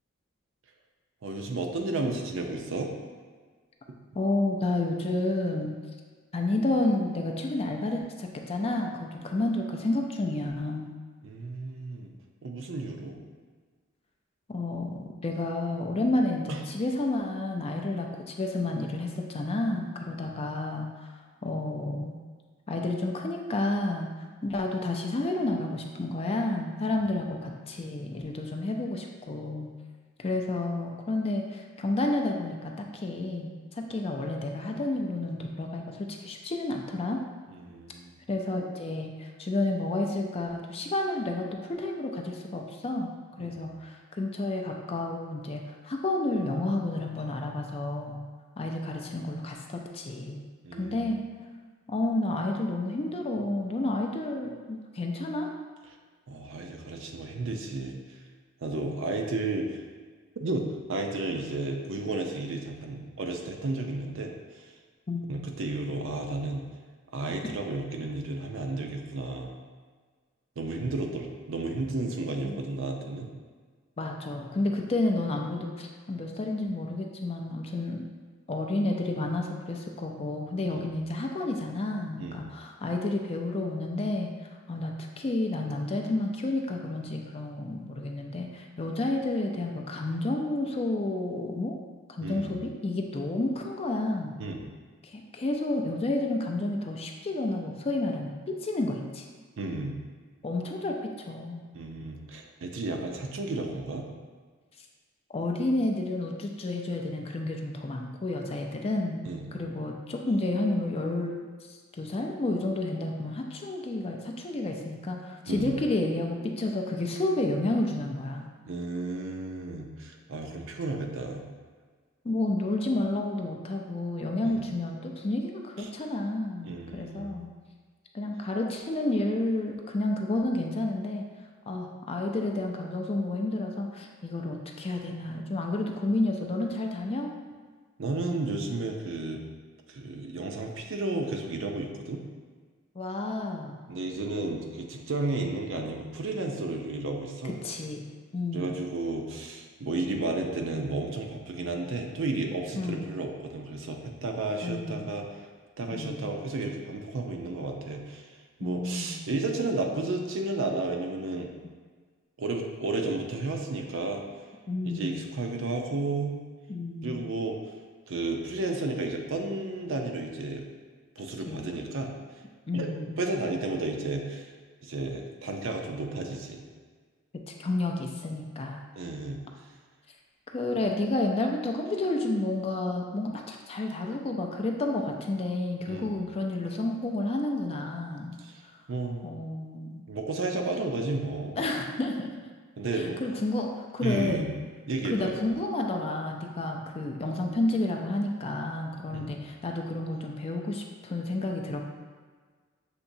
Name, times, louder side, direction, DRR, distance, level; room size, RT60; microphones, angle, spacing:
voice 1, 1.2-2.9 11.2-12.1 12.4-13.2 16.5-16.6 37.6-38.2 43.4-43.6 50.6-51.2 56.3-58.0 58.6-59.8 60.4-64.7 65.3-66.6 67.1-69.5 70.6-73.3 80.7-80.9 82.2-82.4 92.2-92.6 94.4-94.7 99.6-100.0 101.7-104.1 109.3-109.5 115.5-115.7 118.7-121.4 124.4-124.6 125.8-125.9 126.6-127.3 138.0-139.4 139.9-142.2 143.9-147.6 148.5-155.4 155.8-158.3 158.6-161.5 162.4-164.2 164.8-166.4 167.0-167.6 168.1-170.6 171.2-172.1 172.7-172.9 173.2-174.5 174.8-176.6 179.0-179.4 185.9-186.1 188.4-188.5 188.9-189.3 190.1-191.6 192.8-193.2 194.0-194.5 194.9-195.4 199.1-199.3, right 2 dB, 65° right, 3 dB, 0.5 m, -32 dB
voice 2, 4.1-5.7 6.3-10.9 14.5-21.1 21.4-22.2 22.7-24.1 24.4-29.7 30.2-37.2 38.3-43.1 43.4-48.2 48.6-50.5 50.8-51.2 51.9-55.5 65.1-65.2 72.4-72.6 74.0-78.0 78.5-84.3 84.7-91.8 92.1-94.3 95.1-99.3 100.4-101.6 105.3-109.2 109.5-111.3 112.0-118.5 122.2-127.5 128.1-131.2 131.7-137.3 143.0-143.8 147.6-148.8 152.7-153.0 154.6-155.1 155.9-156.3 158.6-159.2 164.7-165.2 166.7-167.2 171.5-171.7 172.7-173.2 177.6-178.9 180.5-188.3 189.2-190.0 191.6-192.3 193.0-194.5 195.1-201.8, left 2 dB, 30° left, 2 dB, 0.4 m, -30 dB
6.6 x 2.9 x 2.6 m, 1.5 s
head